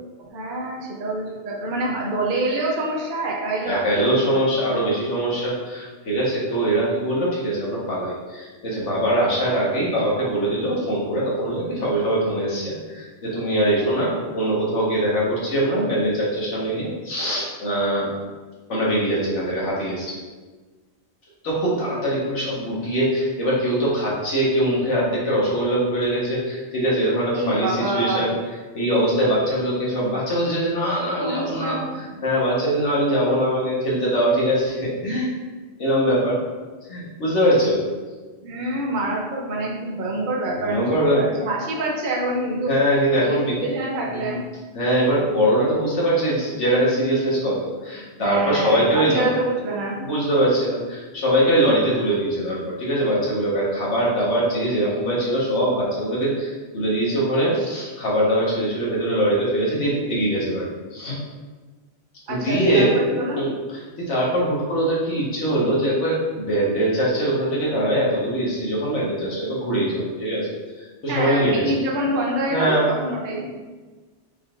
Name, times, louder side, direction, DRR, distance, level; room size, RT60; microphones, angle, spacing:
voice 1, 0.2-4.4 27.3-28.3 31.2-31.8 38.4-42.8 43.2-44.4 48.2-50.0 57.5-57.9 62.3-63.4 71.1-73.5, right 2 dB, 50° right, -2 dB, 0.8 m, -26 dB
voice 2, 3.6-18.1 18.7-20.1 21.4-28.3 28.7-35.3 35.8-36.4 36.9-37.8 40.6-41.2 42.7-43.6 44.1-44.3 44.7-49.3 50.0-61.2 62.3-63.0 63.3-70.5 70.8-71.7 72.5-72.9, right 1 dB, 75° left, -6 dB, 1.7 m, -22 dB
5.4 x 3.8 x 2.5 m, 1.3 s
omnidirectional pair, 1.2 m